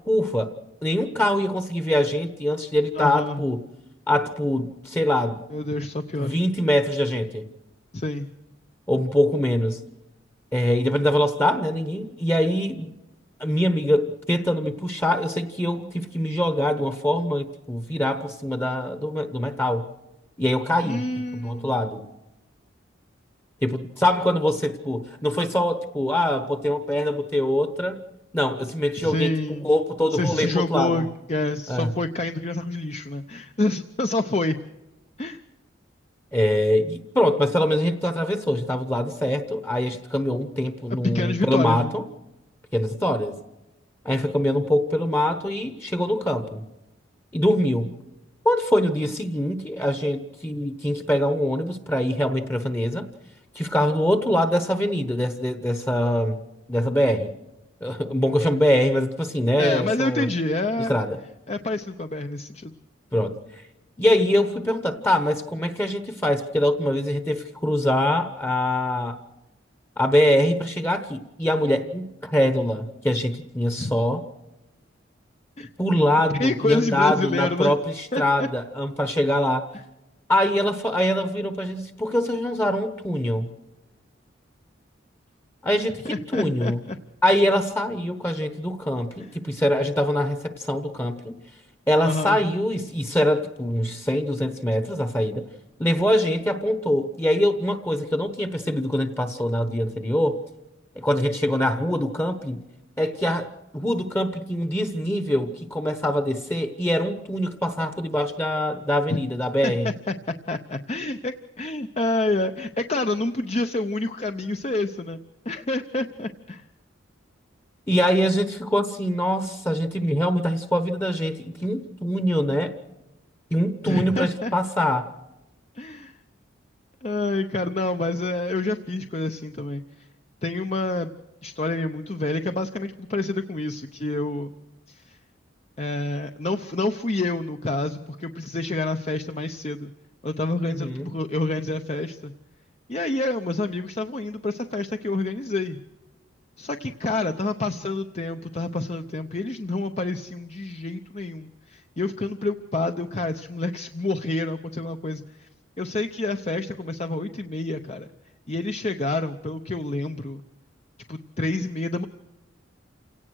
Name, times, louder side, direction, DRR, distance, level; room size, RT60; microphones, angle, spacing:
voice 1, 0.1-0.5 0.8-3.6 4.1-5.4 6.2-7.5 8.9-9.8 10.5-12.9 13.4-19.9 20.4-22.0 23.6-28.0 28.3-29.3 29.6-31.1 31.7-31.9 36.3-42.0 42.7-43.4 44.0-46.6 47.3-47.9 48.4-53.1 53.5-56.4 56.7-57.3 57.8-60.3 60.8-61.2 63.1-63.4 64.0-69.2 70.0-74.2 75.8-79.7 80.3-83.5 85.6-86.8 87.2-91.4 91.9-95.5 95.8-100.4 101.0-102.6 103.0-103.5 103.7-109.9 117.9-122.7 123.5-125.1 140.6-141.1, left 1 dB, 10° left, 9 dB, 1.1 m, -23 dB
voice 2, 3.0-3.4 5.5-6.4 7.9-8.3 20.8-21.7 29.0-29.7 30.1-34.6 35.2-35.4 41.1-41.9 59.6-60.9 61.5-62.7 73.8-73.9 75.6-75.7 76.3-77.7 78.1-78.5 86.0-87.0 89.2-89.3 92.0-92.4 109.6-110.1 110.5-115.2 115.5-116.6 123.8-124.5 125.7-126.2 127.0-129.8 130.4-131.1 131.4-134.5 134.9-135.2 135.8-139.9 140.2-142.3 142.9-145.8 146.6-155.5 155.8-158.1 158.5-160.4 161.1-162.1, left 2 dB, 35° left, 7 dB, 0.7 m, -28 dB
28.5 x 17.5 x 6.3 m, 0.99 s
head